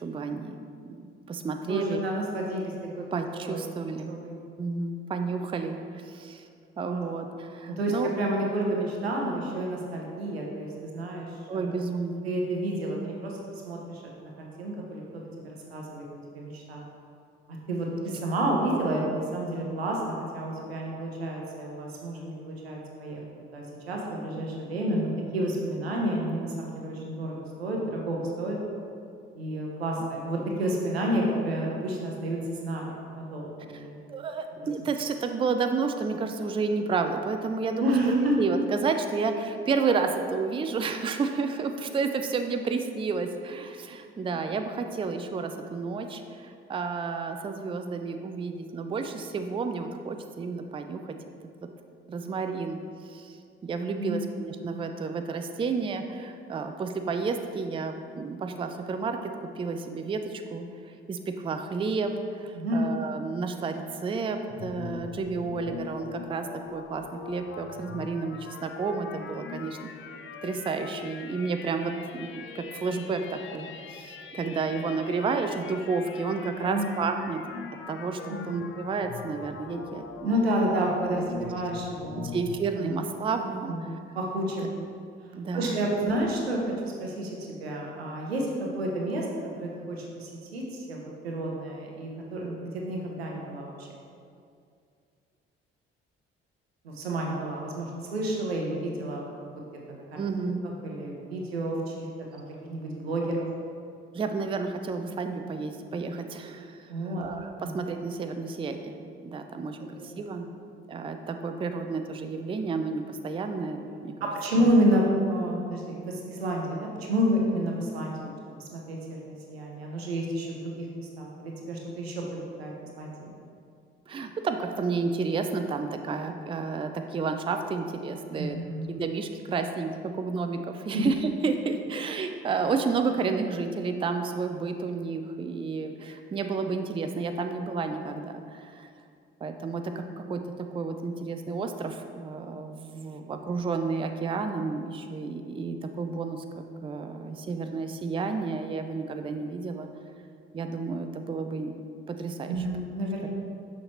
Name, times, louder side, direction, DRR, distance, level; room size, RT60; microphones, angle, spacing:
voice 1, 0.0-0.6 1.0-2.0 3.1-4.1 4.6-6.5 6.8-8.1 11.5-12.3 24.1-24.5 33.7-33.8 34.1-51.2 51.6-51.7 52.1-53.4 53.6-69.8 70.4-77.4 77.9-80.4 82.2-84.0 85.3-85.8 100.2-100.6 104.1-108.9 109.2-110.5 110.9-114.3 117.4-117.5 124.1-128.6 128.9-138.9 139.4-140.4 140.7-149.9 150.5-151.8 152.1-152.6 153.2-153.3, right 4 dB, 20° right, 6 dB, 0.4 m, -31 dB
voice 2, 1.7-3.0 3.4-3.6 4.1-4.4 6.8-7.0 7.7-11.8 12.2-15.0 15.7-16.0 16.3-16.8 17.7-23.2 23.5-28.6 29.3-34.0 37.8-38.4 44.2-44.3 54.0-54.3 62.5-63.0 76.6-77.0 78.3-78.6 80.2-82.4 82.8-83.0 83.7-83.8 84.1-84.7 85.5-88.5 88.8-89.3 89.6-93.9 96.8-99.2 99.9-100.2 100.6-102.1 102.3-103.5 106.9-107.3 107.6-107.7 110.0-110.2 114.2-118.3 118.7-122.7 123.0-123.3 128.4-128.9 130.9-131.1 152.5-153.3, right 1 dB, 85° right, -1 dB, 0.7 m, -30 dB
sound 1, 64.5-82.6, left 6 dB, 40° left, 0.5 m, -42 dB
6.2 x 5.8 x 3.0 m, 2.4 s
figure-of-eight pair, 45°, 30 cm